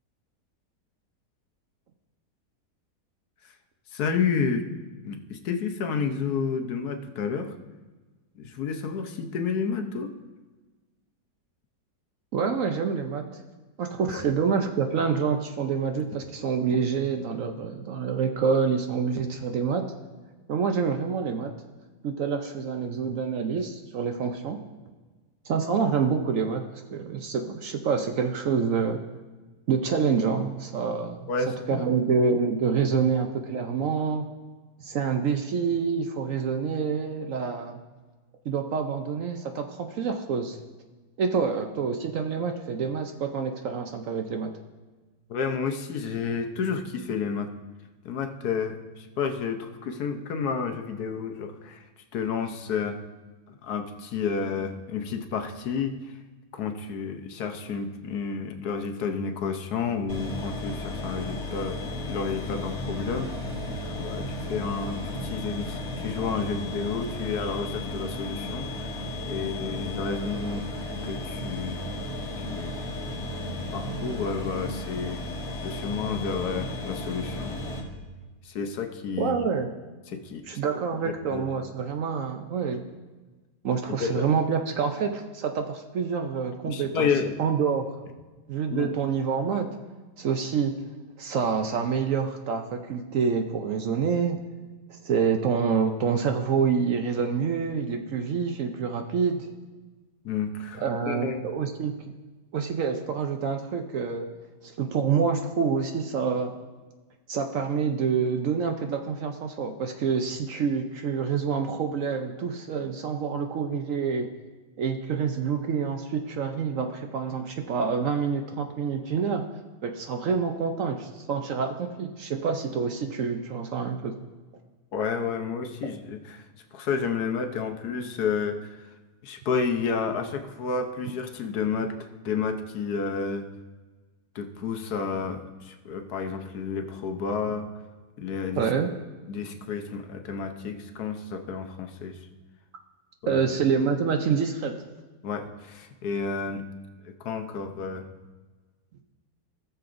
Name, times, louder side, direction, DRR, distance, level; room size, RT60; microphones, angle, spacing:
voice 1, 3.9-4.7 5.0-7.5 8.4-10.1 14.1-14.2 31.3-31.9 45.3-47.5 48.0-51.9 52.1-53.0 53.5-56.2 56.5-63.3 64.0-69.0 69.3-71.8 72.4-72.7 73.7-75.2 75.6-77.6 78.4-79.5 80.1-80.6 81.0-81.4 83.9-84.3 86.7-87.4 88.7-88.9 100.2-101.4 124.9-126.4 126.7-128.9 129.2-133.5 134.3-137.7 138.2-138.7 139.3-142.2 143.2-143.4 145.2-146.6 147.0-148.1, left 5 dB, 70° left, 6 dB, 1.3 m, -30 dB
voice 2, 12.3-13.4 13.8-19.9 20.5-21.5 22.0-24.6 25.5-26.6 26.9-29.0 29.7-31.3 31.7-34.3 34.8-37.8 38.5-40.6 41.2-44.5 79.2-79.7 80.5-82.8 83.6-87.1 87.4-88.0 88.5-89.7 90.2-90.7 91.2-94.4 94.9-99.5 100.7-102.0 102.5-104.3 104.6-106.5 107.3-114.3 114.8-119.5 119.8-124.1 138.6-138.9 143.3-144.7, right 6 dB, 65° right, 5 dB, 0.9 m, -27 dB
sound 1, 60.1-77.8, left 1 dB, 45° left, 2.4 m, -34 dB
17.5 x 6.8 x 2.6 m, 1.3 s
omnidirectional pair, 1.8 m